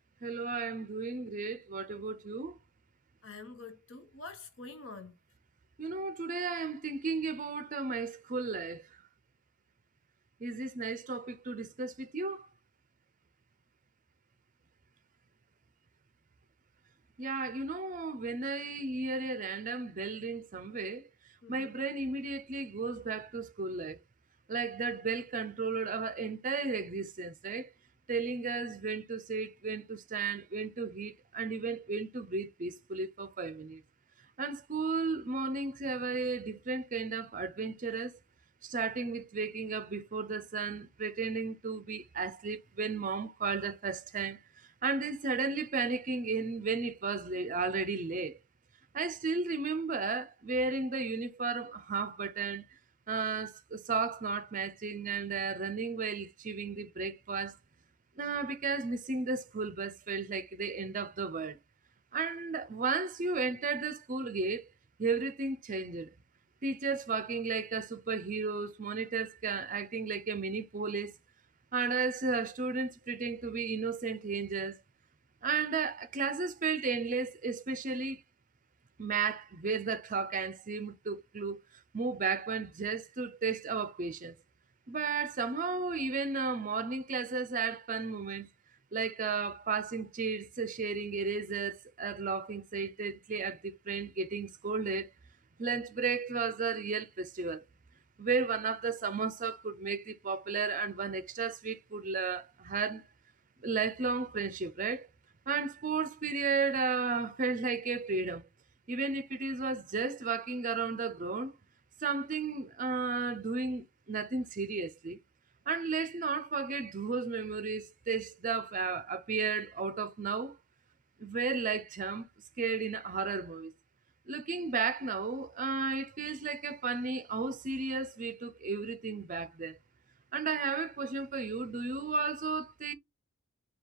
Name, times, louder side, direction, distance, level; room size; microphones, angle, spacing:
voice 1, 0.2-2.6 5.8-8.8 10.4-12.5 17.2-21.0 21.5-24.0 24.5-27.7 28.1-33.8 34.4-38.1 38.6-44.4 44.8-48.4 48.9-52.7 53.1-57.6 58.2-61.6 62.1-64.6 65.0-66.1 66.6-71.1 71.7-74.8 75.4-78.2 79.0-81.6 81.9-84.4 84.9-88.5 88.9-95.1 95.6-97.6 98.2-103.0 103.6-105.1 105.5-108.5 108.9-111.5 112.0-115.2 115.7-120.5 121.2-122.3 122.6-123.7 124.3-129.8 130.3-132.9, right 4 dB, 40° right, 0.6 m, -34 dB
voice 2, 3.2-5.1 21.4-21.7, left 3 dB, 65° left, 0.9 m, -46 dB
4.7 x 2.3 x 3.6 m
head